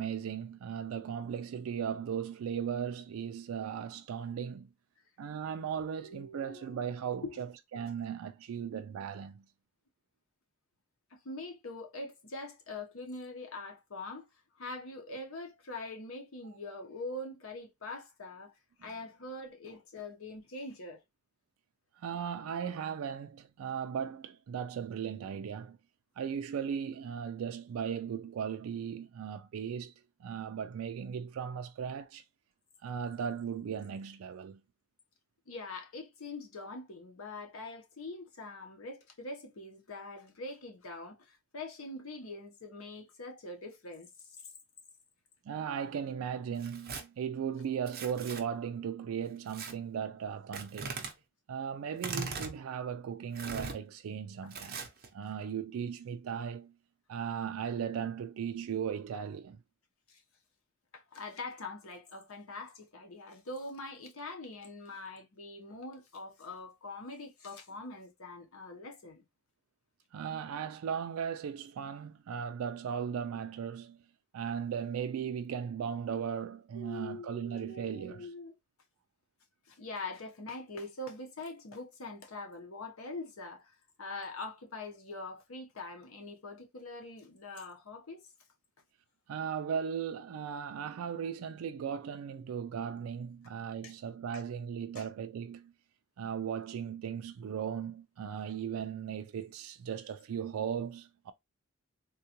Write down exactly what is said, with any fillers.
Amazing. Uh, the complexity of those flavors is uh, astounding. Uh, I'm always impressed by how chefs can uh, achieve that balance. Me too. It's just a culinary art form. Have you ever tried making your own curry pasta? I have heard it's a game changer. Uh, I haven't, uh, but that's a brilliant idea. I usually uh, just buy a good quality uh, paste, uh, but making it from a scratch, uh, that would be a next level. Yeah, it seems daunting, but I have seen some re- recipes that break it down. Fresh ingredients make such a difference. Uh, I can imagine it would be a so rewarding to create something that authentic. Uh, maybe we should have a cooking uh, exchange sometime. Uh, you teach me Thai, uh, I learn to teach you Italian. Uh, that sounds like a fantastic idea. Though my Italian might be more of a comedic performance than a lesson. Uh, as long as it's fun, uh, that's all that matters. And uh, maybe we can bound our uh, culinary failures. Yeah, definitely. So, besides books and travel, what else uh, uh, occupies your free time? Any particular uh, hobbies? Uh, well, uh, I have recently gotten into gardening. Uh, it's surprisingly therapeutic uh, watching things grow, uh, even if it's just a few herbs.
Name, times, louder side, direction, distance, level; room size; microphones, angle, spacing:
voice 1, 0.0-4.7 5.2-7.5 7.7-9.4 22.0-25.8 26.2-29.9 30.2-32.2 32.8-34.6 45.5-51.0 51.5-54.8 55.1-56.7 57.1-59.6 70.1-74.0 74.3-78.3 89.3-95.7 96.2-101.3, right 7 dB, 85° right, 0.3 m, -37 dB
voice 2, 6.0-6.7 7.2-7.4 11.1-14.3 14.5-18.5 18.8-21.0 35.5-44.4 54.4-54.5 60.1-60.2 60.9-69.2 76.7-78.5 79.7-88.3 93.4-93.5 93.8-93.9 94.9-95.1, left 2 dB, 85° left, 0.9 m, -43 dB
Tearing, 46.6-47.0 47.8-48.4 49.5-49.7 50.5-51.1 51.9-52.5 53.3-53.8 54.5-55.1, right 4 dB, 50° right, 0.7 m, -39 dB
3.6 x 2.3 x 2.8 m
head